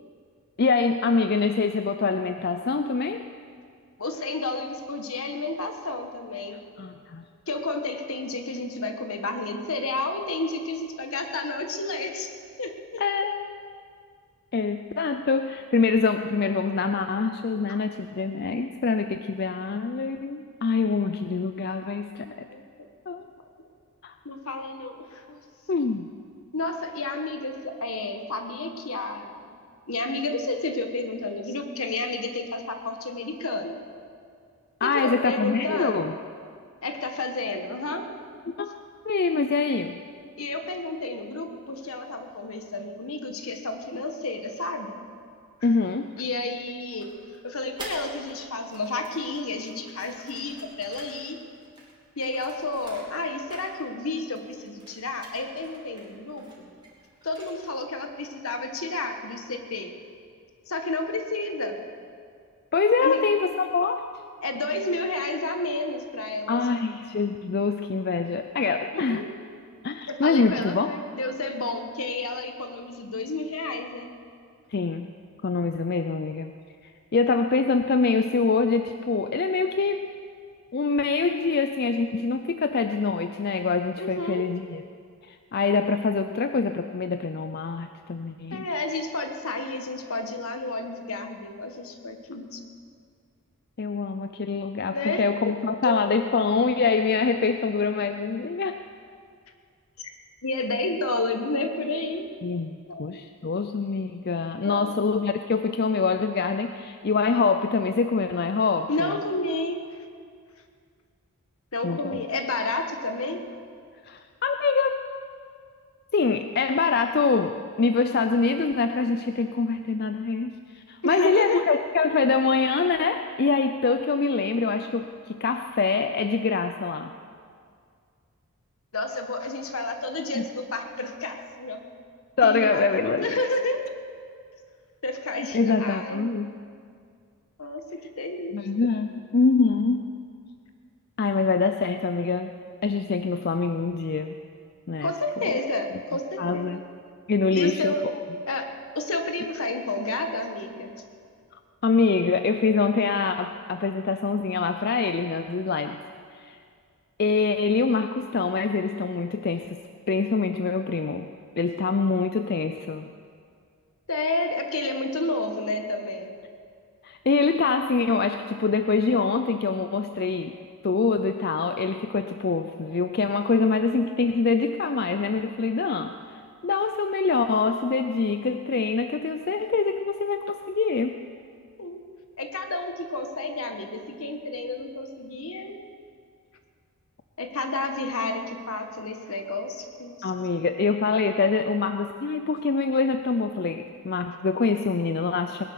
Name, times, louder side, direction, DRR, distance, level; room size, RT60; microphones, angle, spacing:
voice 1, 0.6-3.2 6.8-7.2 13.0-13.6 14.5-22.5 23.1-23.3 24.0-24.2 25.7-26.1 34.8-36.1 38.5-38.7 39.0-40.0 45.6-46.1 62.7-64.1 66.5-69.3 69.8-70.9 74.7-75.1 75.4-76.5 76.8-80.1 80.7-84.8 85.3-88.7 93.8-98.8 102.4-109.1 111.8-112.2 114.0-115.0 116.1-127.1 130.3-130.4 132.4-133.4 135.5-136.5 138.5-140.0 141.2-142.5 142.8-144.3 144.9-145.1 146.4-146.8 147.3-148.1 151.8-156.0 156.3-156.6 157.2-159.8 160.1-161.3 161.6-163.1 167.0-170.5 170.8-181.1 190.2-195.6, left 4 dB, 45° left, 8 dB, 0.5 m, -25 dB
voice 2, 4.0-6.6 7.5-12.3 12.6-13.0 22.2-22.6 24.2-25.4 26.5-27.5 27.8-29.4 29.9-33.8 34.8-36.0 36.8-38.1 40.4-44.9 46.2-47.1 47.4-51.4 52.2-56.7 57.2-59.9 60.7-61.8 63.0-63.2 64.4-66.8 68.9-69.3 70.1-74.1 84.0-84.4 88.5-92.6 94.9-95.2 95.8-96.0 100.0-100.1 100.4-102.2 102.9-103.2 104.6-104.9 108.9-110.0 111.7-113.4 121.0-121.7 128.9-131.8 132.4-132.8 133.2-133.9 135.0-136.3 137.6-138.5 145.0-146.7 147.5-148.0 148.5-148.6 148.9-150.9 164.1-166.3 181.8-182.0 182.4-185.8 187.4-190.3, left 2 dB, 70° left, 6 dB, 1.5 m, -30 dB
sound 1, 47.0-48.3 48.6-53.2 53.5-54.1 54.4-57.8, right 2 dB, 20° right, 2.8 m, -47 dB
20.0 x 11.0 x 6.5 m, 2.2 s
head